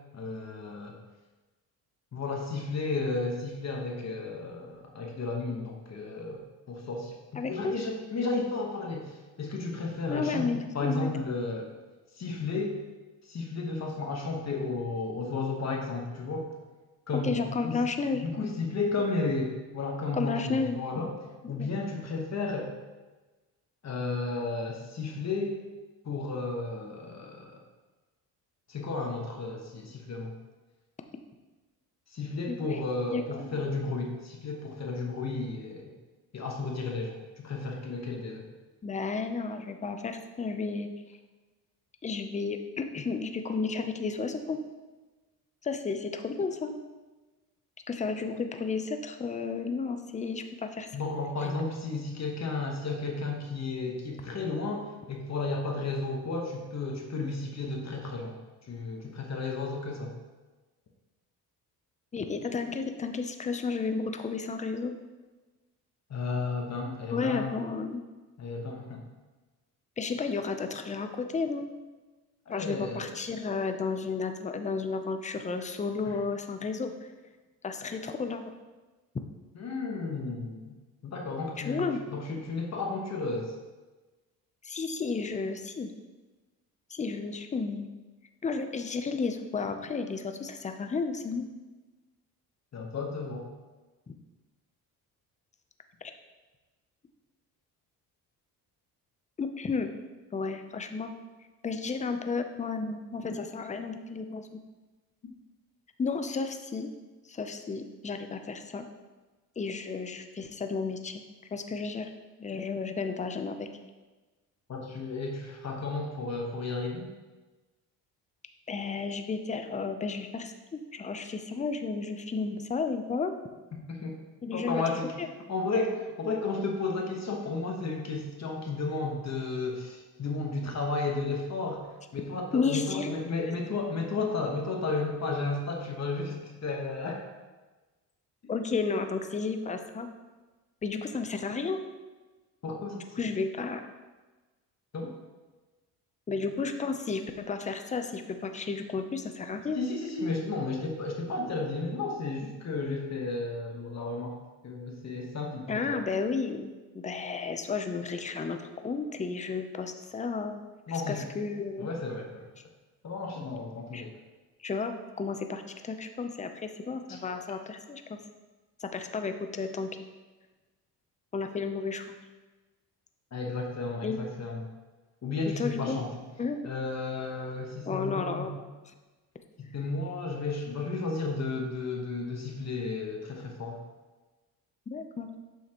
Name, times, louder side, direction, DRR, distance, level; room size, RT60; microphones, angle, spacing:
voice 1, 0.1-1.0 2.1-6.4 6.7-11.7 12.2-12.8 13.2-16.5 17.1-17.8 18.1-21.2 21.5-22.7 23.8-25.5 26.0-27.6 28.7-30.3 32.1-35.9 36.3-38.5 50.9-58.4 58.7-60.1 66.1-67.6 68.4-69.0 72.5-73.1 76.1-76.2 79.5-80.7 81.0-83.5 92.7-93.5 114.7-117.1 123.9-124.2 124.5-125.1 125.5-131.8 132.1-137.2 142.6-143.0 144.9-145.1 149.7-154.4 154.6-156.0 160.9-161.3 161.8-162.4 163.0-164.2 167.1-167.4 173.3-174.7 175.2-176.1 176.6-178.5 179.6-183.8, left 3 dB, 40° left, 1 dB, 1.2 m, -33 dB
voice 2, 7.3-7.7 10.1-11.1 17.2-18.2 20.1-20.8 21.6-21.7 32.5-32.8 33.1-33.6 38.8-40.9 42.0-44.6 45.6-46.8 47.9-50.9 62.1-65.0 67.1-68.0 70.0-71.7 72.5-76.9 77.6-78.4 81.6-82.0 84.6-85.9 86.9-87.9 88.4-91.5 94.1-94.2 96.0-96.1 99.4-99.9 100.3-101.1 101.6-104.6 106.0-106.9 107.3-108.9 109.6-111.2 111.5-112.1 112.4-113.7 118.7-123.3 124.4-124.8 125.2-125.3 132.5-133.2 138.5-140.1 140.8-141.8 143.2-143.8 146.3-149.8 155.7-160.6 161.1-161.9 163.9-164.0 164.6-164.9 165.2-168.2 168.8-169.9 171.3-172.2 174.0-174.2 175.6-176.0 176.4-176.6 177.9-178.5 184.9-185.3, left 4 dB, 20° left, 7 dB, 0.5 m, -32 dB
7.5 x 5.6 x 2.9 m, 1.2 s
cardioid pair, 90°, 40 cm